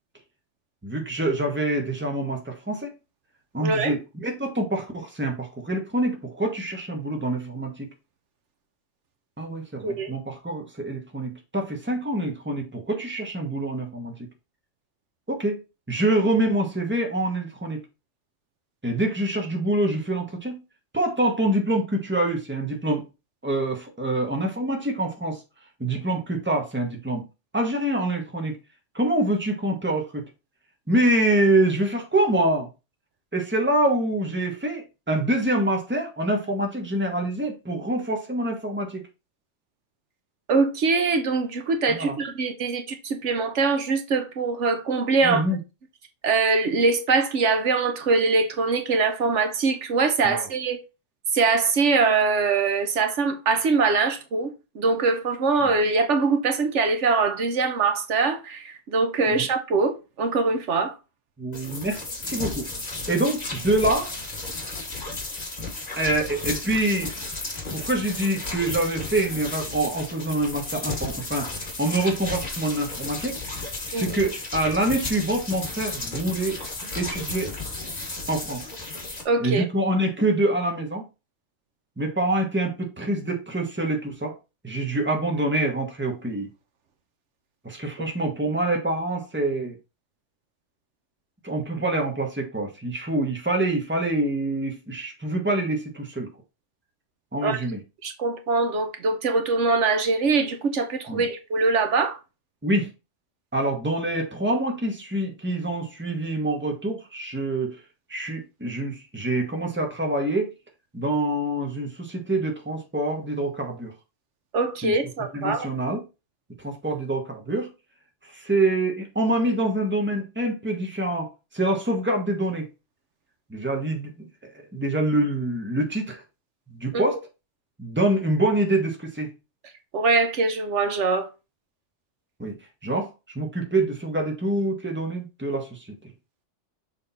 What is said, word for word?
Vu que je- j'avais déjà mon master français, on me Ouais. disait, mais toi, ton parcours, c'est un parcours électronique. Pourquoi tu cherches un boulot dans l'informatique? Ah oui, c'est vrai. Mon parcours, c'est électronique. Tu as fait cinq ans en électronique. Pourquoi tu cherches un boulot en informatique? Ok. Je remets mon C V en électronique. Et dès que je cherche du boulot, je fais l'entretien. Toi, ton, ton diplôme que tu as eu, c'est un diplôme euh, f- euh, en informatique en France. Le diplôme que tu as, c'est un diplôme algérien en électronique. Comment veux-tu qu'on te recrute? Mais je vais faire quoi, moi? Et c'est là où j'ai fait un deuxième master en informatique généralisée pour renforcer mon informatique. Ok, donc du coup, tu as dû Voilà. faire des, des études supplémentaires juste pour euh, combler un Mhm. euh, l'espace qu'il y avait entre l'électronique et l'informatique. Ouais, c'est Voilà. assez, c'est assez, euh, c'est assez, assez malin, je trouve. Donc, euh, franchement, euh, il n'y a pas beaucoup de personnes qui allaient faire un deuxième master. Donc, euh, Mhm. chapeau, encore une fois. Merci beaucoup. Et donc, de là, euh, et, et puis, pourquoi j'ai dit que j'avais fait une erreur en, en faisant un master informatique, enfin, en me reconvertissant en informatique, c'est que à l'année suivante, mon frère voulait étudier en France. Et vu Ok. qu'on n'est que deux à la maison, mes parents étaient un peu tristes d'être seuls et tout ça. J'ai dû abandonner et rentrer au pays. Parce que franchement, pour moi, les parents, c'est... On ne peut pas les remplacer, quoi. Il faut, il fallait, il fallait... Je pouvais pas les laisser tout seuls, quoi. En Ouais, résumé. je comprends. Donc, donc tu es retourné en Algérie et du coup, tu as pu trouver Voilà. du boulot là-bas. Oui. Alors, dans les trois mois qui, sui- qui ont suivi mon retour, je, je suis- je- j'ai commencé à travailler dans une société de transport d'hydrocarbures. Ok, C'est une société sympa. nationale de transport d'hydrocarbures. C'est, on m'a mis dans un domaine un peu différent. C'est la sauvegarde des données. Déjà, l'id- déjà le, le titre du poste donne une bonne idée de ce que c'est. Ouais, ok, je vois le genre. Oui, genre, je m'occupais de sauvegarder toutes les données de la société.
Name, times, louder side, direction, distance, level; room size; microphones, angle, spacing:
voice 1, 0.8-2.9 3.5-7.9 9.4-14.3 15.3-15.6 15.9-17.8 18.8-20.6 20.9-23.0 23.4-25.4 25.8-27.2 27.5-28.6 28.9-30.3 30.9-32.7 33.3-39.0 41.9-42.2 45.2-45.6 50.2-50.5 55.6-55.7 59.3-59.4 61.4-62.7 63.1-64.1 66.0-67.1 67.7-71.5 71.8-76.6 76.9-77.5 78.3-78.6 79.4-81.0 82.0-84.3 84.6-86.5 87.6-89.8 91.4-96.3 97.3-97.8 101.1-101.2 102.6-102.9 103.5-107.8 108.1-110.5 110.9-113.9 114.8-114.9 115.3-116.0 116.6-117.7 118.2-121.3 121.5-122.7 123.5-126.2 126.7-127.2 127.8-129.3 132.4-132.5 132.8-135.9, right 1 dB, 10° right, 1.3 m, -26 dB
voice 2, 3.6-3.9 9.8-10.1 40.5-45.5 46.2-50.8 51.3-60.9 73.9-74.2 79.2-79.6 97.4-97.6 98.0-102.2 114.5-115.7 126.9-127.0 129.9-131.3, right 4 dB, 75° right, 1.2 m, -23 dB
sound 1, 61.5-79.2, left 3 dB, 35° left, 1.6 m, -34 dB
6.7 x 3.7 x 4.2 m
omnidirectional pair, 1.2 m